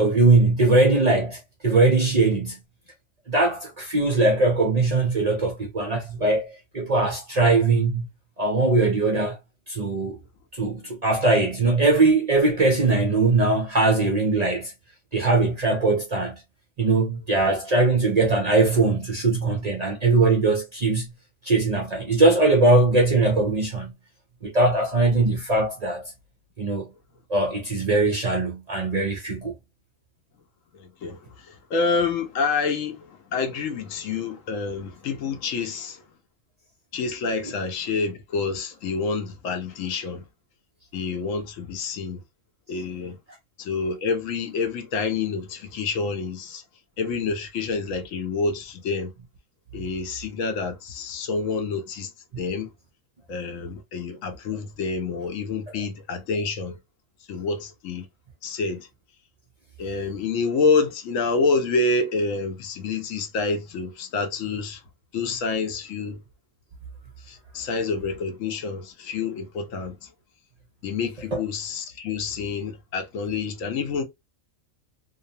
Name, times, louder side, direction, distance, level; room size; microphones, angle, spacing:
voice 1, 0.0-2.6 3.3-8.1 8.4-9.4 9.7-10.2 10.5-14.7 15.1-16.4 16.8-21.1 21.4-23.9 24.4-26.0 26.6-26.9 27.3-29.5 37.4-37.5 71.3-71.4, right 3 dB, 50° right, 0.5 m, -21 dB
voice 2, 30.7-36.0 36.9-40.2 40.9-42.2 42.7-43.2 43.6-46.6 47.0-49.1 49.7-52.1 52.4-52.7 53.3-56.8 57.3-58.1 58.4-58.9 59.8-64.8 65.1-66.2 67.3-70.1 70.8-74.0, left 4 dB, 85° left, 1.1 m, -28 dB
2.8 x 2.0 x 2.6 m
omnidirectional pair, 1.3 m